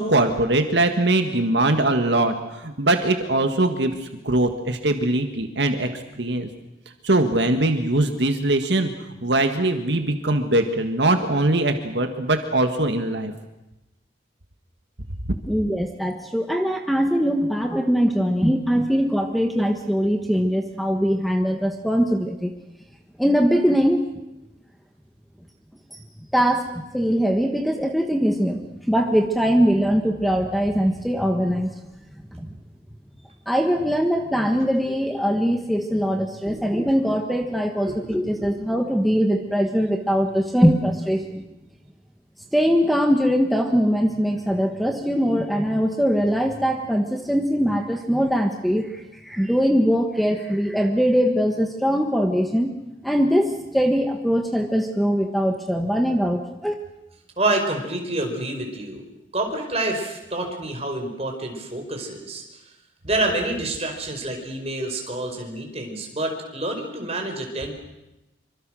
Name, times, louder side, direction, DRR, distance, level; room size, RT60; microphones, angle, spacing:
voice 1, 0.0-6.5 7.0-8.9 9.2-13.3 15.3-15.4, right 2 dB, 70° right, 6 dB, 1.8 m, -21 dB
voice 2, 15.5-22.5 23.2-24.0 26.3-31.7 32.3-32.5 33.5-41.4 42.5-52.7 53.0-56.7, equal, ahead, 4 dB, 1.4 m, -21 dB
voice 3, 37.8-38.5 57.4-59.0 59.3-62.4 63.0-67.7, right 2 dB, 35° right, 2 dB, 4.9 m, -28 dB
26.5 x 25.0 x 6.4 m, 0.96 s
head